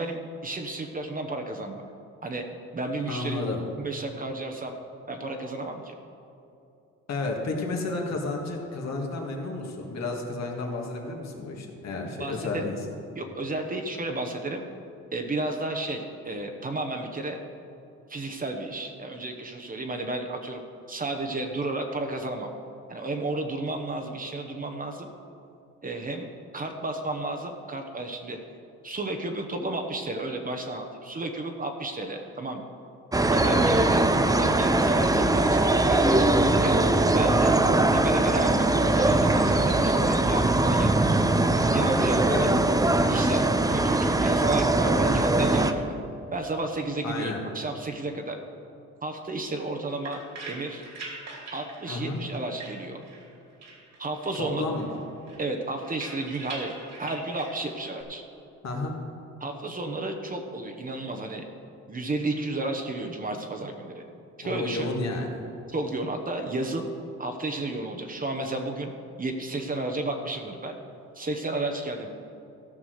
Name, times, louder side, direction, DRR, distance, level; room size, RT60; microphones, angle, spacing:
voice 1, 0.0-1.8 2.2-2.5 2.7-4.8 5.1-5.9 12.2-12.6 13.1-14.7 15.1-17.4 18.1-20.6 20.9-22.5 22.9-25.1 25.8-26.3 26.5-28.4 28.8-32.6 33.3-36.8 37.1-37.5 37.9-41.3 41.5-42.5 43.1-46.0 46.3-48.4 49.0-50.8 51.5-53.1 54.0-54.6 55.4-56.7 57.0-58.2 59.4-61.4 61.9-64.0 64.4-64.9 65.7-66.9 67.2-70.7 71.1-72.1, right 2 dB, 30° right, 3 dB, 1.0 m, -32 dB
voice 2, 3.1-3.6 7.1-12.8 33.4-33.7 42.3-42.5 47.0-47.5 51.9-52.2 54.4-55.0 58.6-58.9 64.4-65.4, left 3 dB, 60° left, 0 dB, 2.0 m, -31 dB
sound 1, 33.1-45.7, right 2 dB, 10° right, 0.6 m, -21 dB
sound 2, 49.6-53.3 53.6-54.5 54.8-58.0, right 3 dB, 65° right, 2.7 m, -43 dB
14.5 x 6.1 x 6.5 m, 2.7 s
cardioid pair, 90°, 30 cm